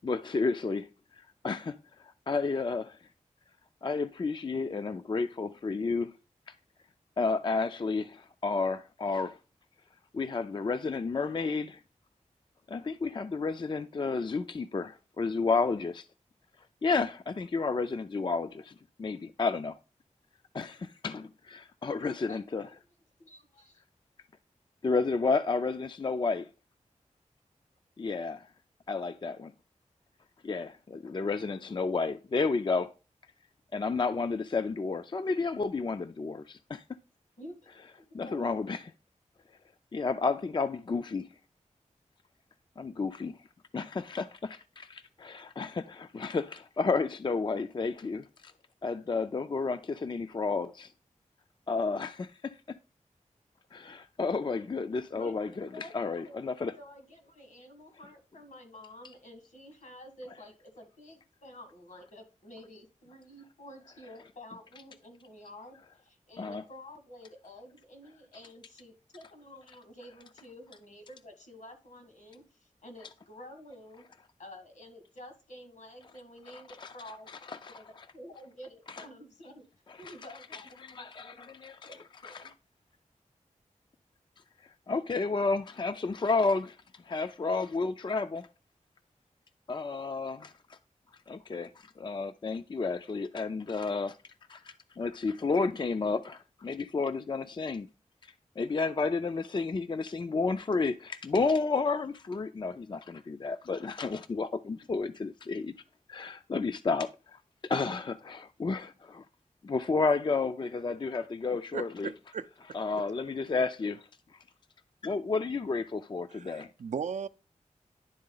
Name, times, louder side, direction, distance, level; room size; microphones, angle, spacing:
voice 1, 0.0-0.9 1.2-1.8 2.3-3.0 3.8-6.1 6.5-6.6 7.2-9.4 10.1-11.8 12.7-16.1 16.8-19.8 20.5-22.6 24.8-26.5 28.0-28.5 28.9-29.5 30.4-32.9 33.7-36.8 38.1-38.8 39.9-41.3 42.8-43.4 43.7-48.5 48.8-50.9 51.7-52.8 53.7-56.7 66.4-66.6 76.5-76.9 77.5-77.7 78.9-79.0 79.9-80.1 80.8-81.9 82.2-82.5 84.9-86.8 87.0-88.5 89.7-90.8 91.3-94.2 94.5-97.9 98.6-105.7 106.1-109.2 109.6-112.1 112.7-114.1 115.0-116.7, left 4 dB, 35° left, 0.4 m, -31 dB
voice 2, 23.2-23.8 37.4-38.5 55.1-56.4 56.8-74.1 74.4-77.3 77.7-79.6 80.0-81.5 81.9-82.5, left 1 dB, 75° left, 1.8 m, -50 dB
voice 3, 111.7-112.5 113.0-113.1 116.3-117.3, right 6 dB, 65° right, 0.4 m, -37 dB
10.5 x 3.6 x 3.8 m
wide cardioid pair, 70°, 13 cm